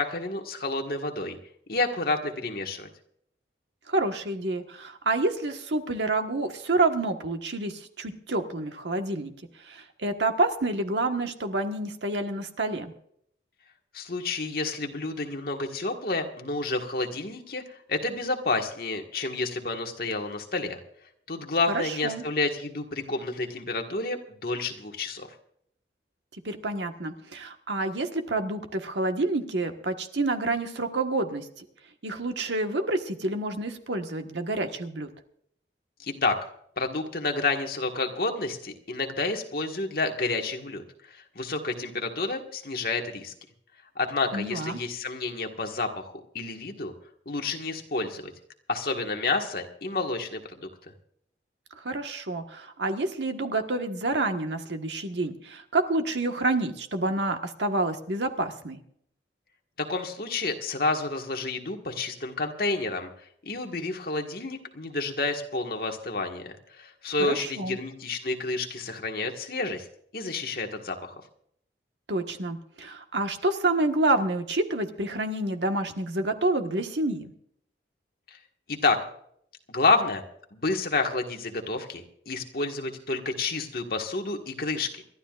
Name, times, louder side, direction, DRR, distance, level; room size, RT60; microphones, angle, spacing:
voice 1, 0.0-1.4 1.7-2.9 13.9-17.6 17.9-20.8 21.3-25.3 36.0-36.4 36.8-43.3 43.9-46.9 47.2-48.3 48.7-50.7 59.8-63.1 63.4-69.9 70.1-71.1 78.7-79.0 79.7-80.2 80.5-85.0, left 3 dB, 55° left, 3 dB, 1.7 m, -29 dB
voice 2, 3.9-12.9 21.7-22.2 26.4-31.6 32.0-35.1 44.3-44.8 51.7-58.8 67.3-67.8 72.1-77.3, right 2 dB, 85° right, 5 dB, 1.5 m, -28 dB
28.5 x 12.5 x 2.5 m, 0.68 s
head